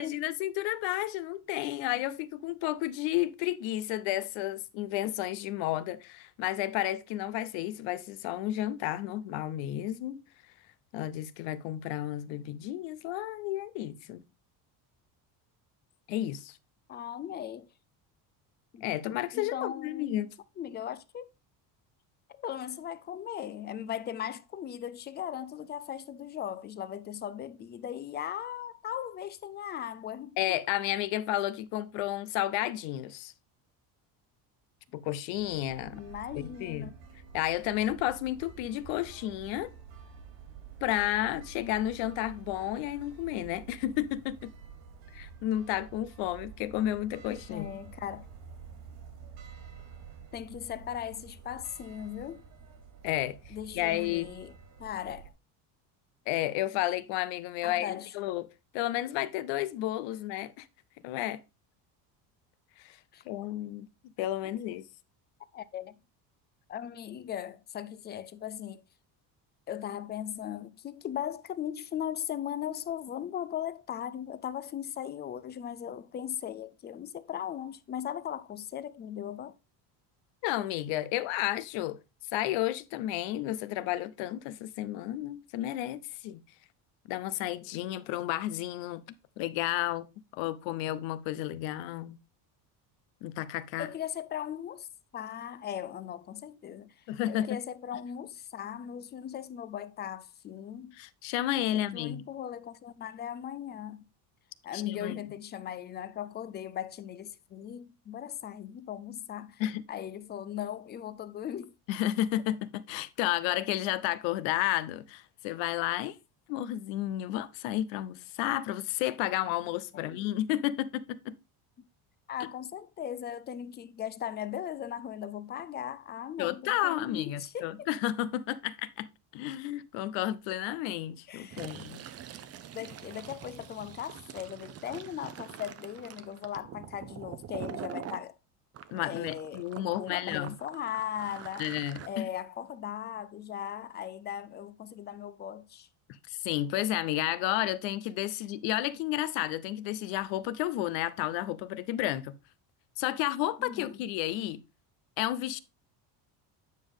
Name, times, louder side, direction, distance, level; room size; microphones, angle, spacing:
voice 1, 0.0-10.2 10.9-14.2 16.1-16.6 18.8-20.3 30.4-33.3 34.9-36.0 36.3-36.9 37.3-39.7 40.8-44.5 45.1-47.7 53.0-54.3 56.3-58.5 58.7-60.7 61.0-61.4 62.8-63.0 63.3-63.9 64.2-64.9 80.4-82.0 82.3-86.4 87.1-89.0 89.4-90.1 90.3-92.2 93.2-93.9 97.1-97.6 101.0-102.2 104.7-105.2 109.6-109.8 111.9-116.2 116.5-121.4 126.4-129.1 129.3-132.0 138.9-140.5 141.6-142.3 146.3-152.4 153.0-154.6 155.2-155.6, left 14 dB, 75° left, 0.8 m, -32 dB
voice 2, 16.9-17.7 18.7-18.9 19.3-20.2 20.6-21.3 22.4-30.4 35.9-36.9 47.5-48.3 50.3-52.4 53.5-54.5 54.8-55.3 57.6-58.1 63.1-63.2 65.5-66.0 66.7-68.8 69.7-79.5 93.8-94.9 95.1-101.0 101.7-104.0 104.6-109.6 109.9-111.7 119.9-120.2 122.3-127.9 131.3-131.7 132.7-138.4 139.0-141.7 142.0-145.9 153.6-154.0, left 10 dB, 25° left, 0.4 m, -38 dB
sound 1, 35.3-55.3, right 6 dB, 80° right, 2.9 m, -49 dB
Fill (with liquid), 131.4-138.2 138.7-142.1, right 9 dB, 35° right, 0.7 m, -44 dB
9.2 x 5.3 x 3.6 m
cardioid pair, 140°, 45 cm